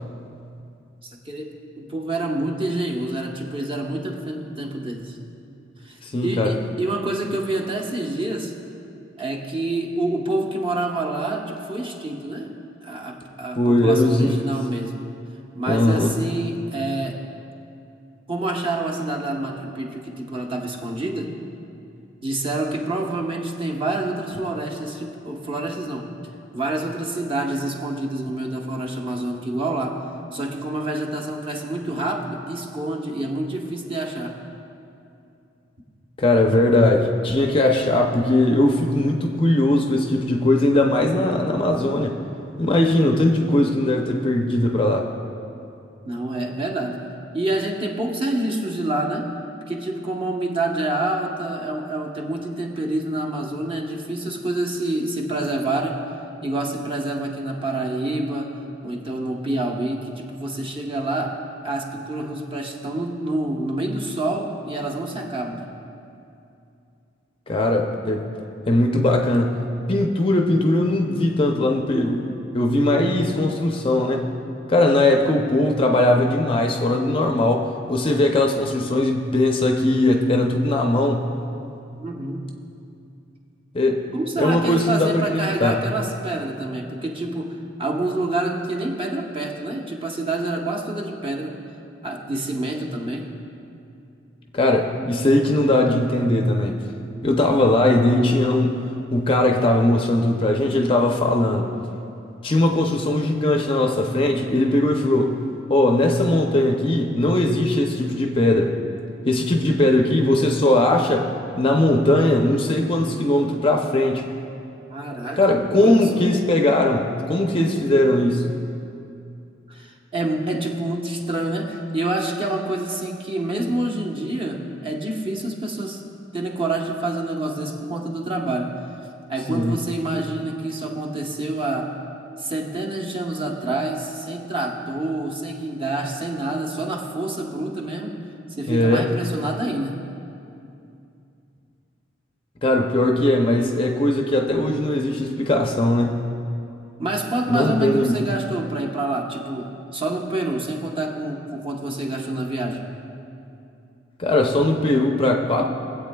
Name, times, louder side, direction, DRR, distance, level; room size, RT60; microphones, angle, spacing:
voice 1, 1.0-1.5 1.8-5.2 5.8-8.5 9.2-12.5 12.8-15.0 15.5-17.2 18.3-21.3 22.2-26.1 26.5-30.0 30.3-34.4 46.0-47.0 47.3-49.3 49.7-56.0 56.4-58.5 58.8-61.3 61.6-65.7 82.0-82.4 84.1-91.5 92.0-93.3 114.9-115.4 115.8-116.2 119.7-126.0 126.3-128.8 129.3-131.9 132.4-138.1 138.6-140.0 147.0-152.9, right 2 dB, 30° right, 0 dB, 1.0 m, -27 dB
voice 2, 6.0-6.6 13.6-14.4 15.7-16.2 36.2-42.2 42.6-45.1 67.5-68.3 68.7-72.3 72.5-74.3 74.7-81.3 83.7-84.1 84.4-85.8 94.5-96.8 97.2-101.7 102.4-105.4 105.7-108.8 109.3-114.3 115.4-118.5 129.5-129.8 138.7-139.1 142.6-146.3 147.5-148.2 154.2-155.7, left 1 dB, 30° left, 3 dB, 0.5 m, -19 dB
20.0 x 8.1 x 2.3 m, 2.6 s
head